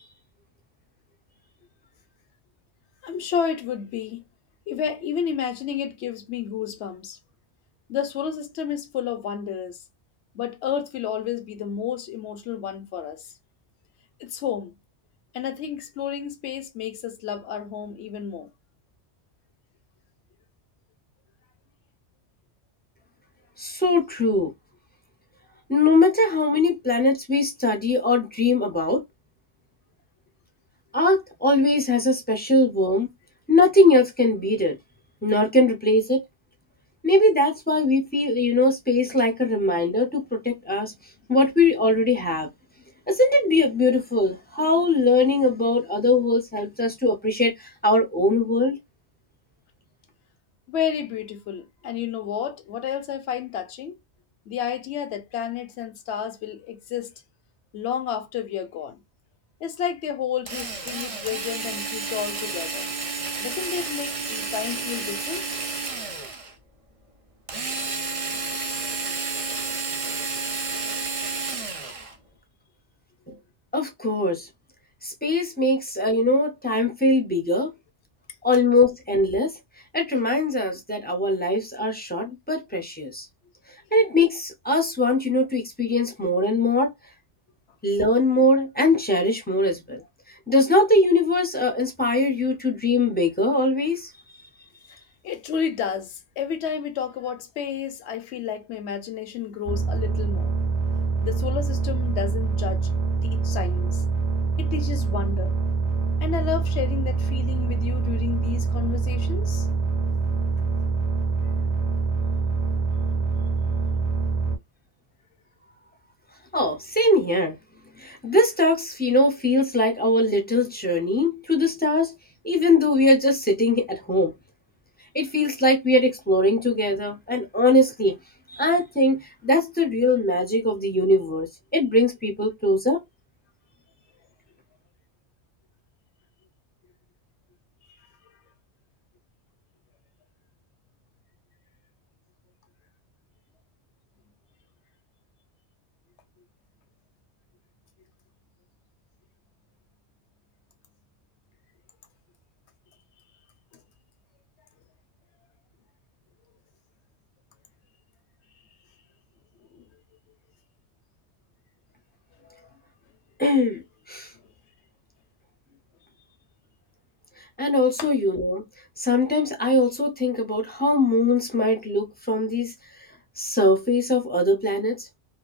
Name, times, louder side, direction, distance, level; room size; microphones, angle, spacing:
voice 1, 3.0-4.2 4.7-7.2 7.9-9.8 10.3-13.3 14.2-14.7 15.3-18.5 50.7-54.0 54.5-57.1 57.7-59.0 59.6-62.9 63.4-65.6 78.5-78.6 95.2-100.5 101.2-102.9 103.2-104.0 104.6-105.5 106.2-109.7 159.7-159.8 168.0-168.1, left 8 dB, 75° left, 0.9 m, -31 dB
voice 2, 23.6-24.5 25.7-29.0 30.9-33.1 33.5-34.8 35.2-36.2 37.0-40.9 41.3-42.5 43.1-48.8 73.3-73.4 73.7-74.5 75.0-77.7 78.4-79.5 79.9-83.3 83.9-86.9 87.8-90.0 90.5-94.1 116.5-117.6 118.0-122.1 122.4-124.3 125.1-128.2 128.5-131.5 131.7-133.0 163.4-163.8 164.1-164.3 167.6-168.6 169.0-172.7 173.4-175.1, left 2 dB, 10° left, 0.5 m, -21 dB
Drill, 60.5-66.5 67.5-72.1, right 4 dB, 45° right, 0.5 m, -31 dB
sound 1, 99.7-114.6, right 4 dB, 70° right, 1.1 m, -25 dB
2.7 x 2.3 x 2.3 m
omnidirectional pair, 1.2 m